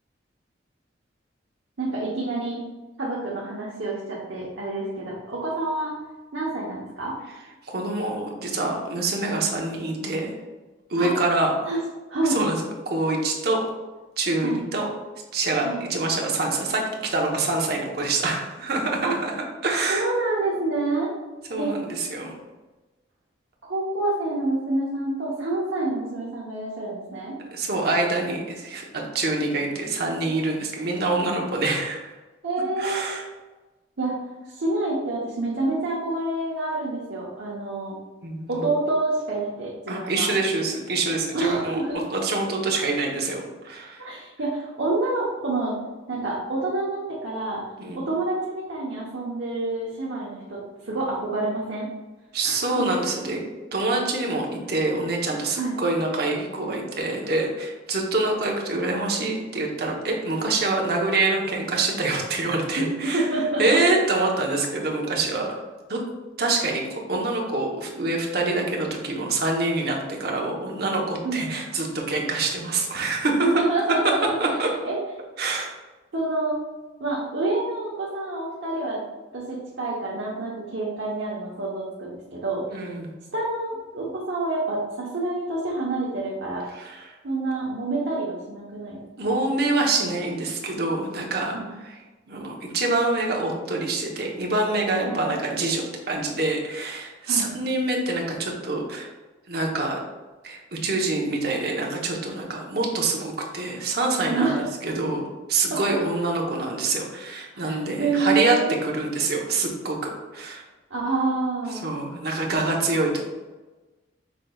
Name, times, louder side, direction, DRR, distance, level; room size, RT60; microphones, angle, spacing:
voice 1, 1.8-2.6 3.0-5.9 6.3-7.2 11.0-11.1 11.7-11.8 12.1-12.4 14.4-14.6 15.6-15.8 19.0-19.2 19.9-21.1 21.6-21.8 23.7-27.4 32.4-33.0 34.0-34.1 34.5-38.0 38.5-40.3 41.3-42.0 44.0-45.7 46.1-47.6 48.0-51.9 52.4-52.8 55.5-55.8 62.8-62.9 63.1-63.8 71.2-71.4 73.4-74.3 74.8-75.0 76.1-76.6 77.0-79.0 79.3-82.6 83.3-86.7 87.2-89.3 91.5-91.7 95.0-95.2 97.3-97.5 104.3-104.7 105.7-105.8 107.5-108.7 110.9-111.8, right 2 dB, 85° right, -5 dB, 0.9 m, -27 dB
voice 2, 7.6-10.4 10.9-11.5 12.2-12.6 12.8-13.6 14.2-14.9 15.3-19.3 19.6-20.1 21.5-22.4 27.5-32.1 32.8-33.2 38.2-38.7 39.9-41.8 42.1-44.0 47.8-48.0 52.3-53.4 53.7-63.3 63.6-65.6 65.9-66.0 66.4-73.5 74.4-74.7 75.4-75.7 82.7-83.2 86.7-87.1 89.2-91.6 91.8-91.9 92.3-99.1 99.5-100.0 100.4-104.5 104.8-108.6 108.8-110.6 111.8-113.2, right 2 dB, 55° right, 0 dB, 0.9 m, -26 dB
6.1 x 3.8 x 2.3 m, 1.2 s
head